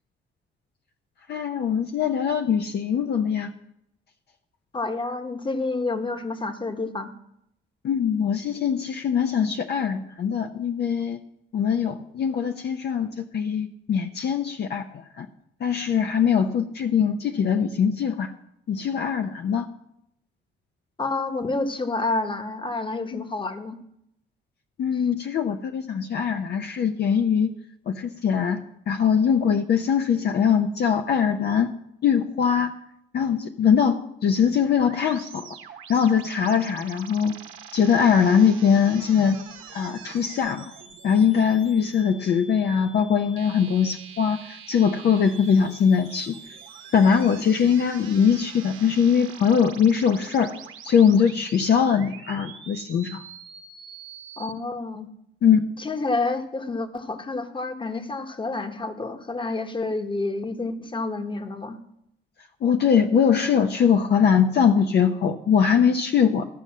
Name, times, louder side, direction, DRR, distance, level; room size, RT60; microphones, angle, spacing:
voice 1, 1.3-3.5 7.8-11.2 11.5-14.8 15.2-15.3 15.6-18.3 18.7-19.7 23.1-23.3 24.8-27.5 27.9-31.7 32.0-32.7 33.1-35.5 35.9-37.3 37.7-39.4 39.7-40.6 41.0-46.3 46.9-50.5 50.8-53.2 55.4-55.6 62.6-66.5, left 7 dB, 55° left, 6 dB, 0.7 m, -22 dB
voice 2, 4.7-7.1 21.0-23.8 24.9-25.0 54.4-55.1 55.8-61.8, left 3 dB, 25° left, 7 dB, 1.2 m, -29 dB
sound 1, 34.8-54.5, right 7 dB, 90° right, 1.1 m, -44 dB
13.0 x 5.3 x 7.4 m, 0.78 s
cardioid pair, 90°, 20 cm